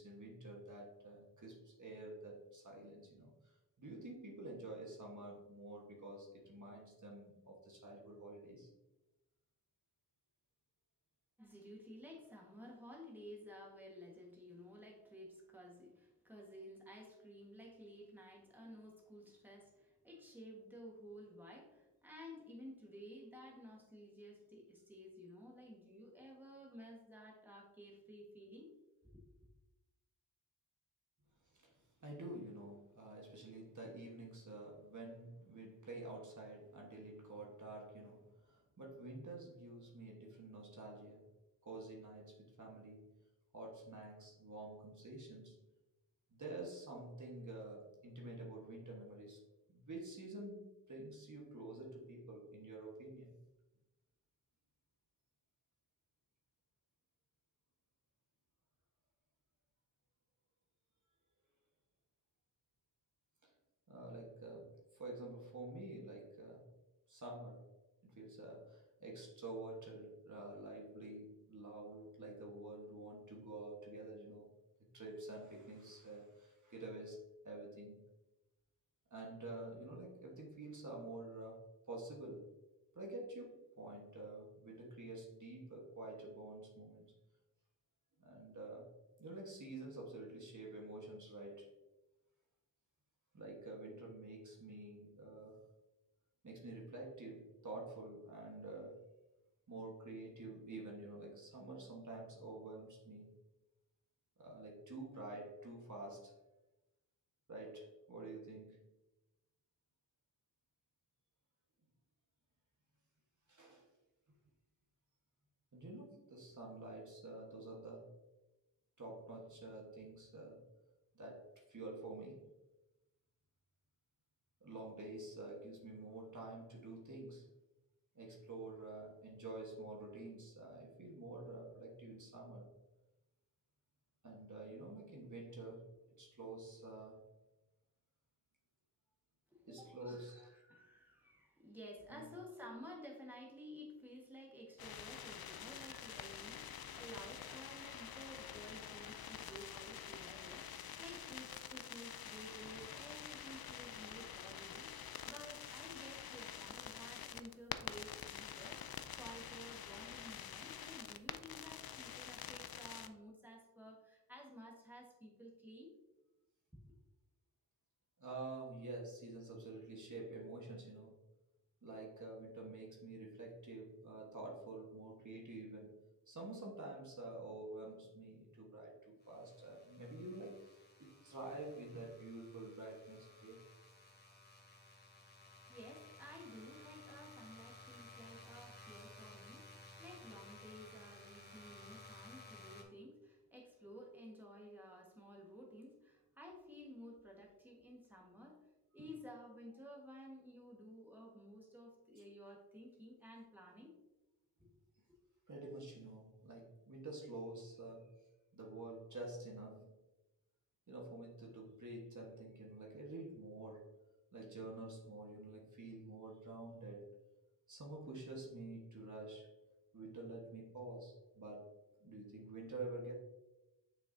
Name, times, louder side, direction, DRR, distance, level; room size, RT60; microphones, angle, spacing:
voice 1, 0.0-8.7 31.5-41.3 41.6-43.1 43.5-45.6 46.3-49.4 49.7-53.4 63.4-63.5 63.9-66.7 67.1-67.6 68.0-74.5 74.9-78.1 79.1-82.5 82.9-87.1 88.2-88.9 89.2-91.7 93.3-95.6 96.4-99.0 99.7-103.4 104.4-106.3 107.5-108.8 113.5-113.8 115.7-118.1 119.0-120.6 121.1-122.5 124.6-127.4 128.1-132.7 134.2-135.9 136.1-137.3 139.7-140.4 142.1-142.3 168.2-171.1 171.8-176.0 176.3-183.6 205.5-208.1 208.5-210.0 210.9-213.9 214.3-217.1 217.7-219.5 219.9-221.7 222.0-223.1, right 2 dB, 50° right, -1 dB, 1.4 m, -49 dB
voice 2, 11.4-28.7 29.0-29.2 139.5-165.9 185.7-198.6 198.9-204.0 204.6-204.7, equal, 5° right, -2 dB, 1.4 m, -54 dB
sound 1, 144.8-163.1, left 9 dB, 70° left, 0.5 m, -48 dB
sound 2, 179.2-192.8, left 2 dB, 25° left, 1.2 m, -58 dB
7.0 x 5.7 x 2.7 m, 0.98 s
wide cardioid pair, 95°, 38 cm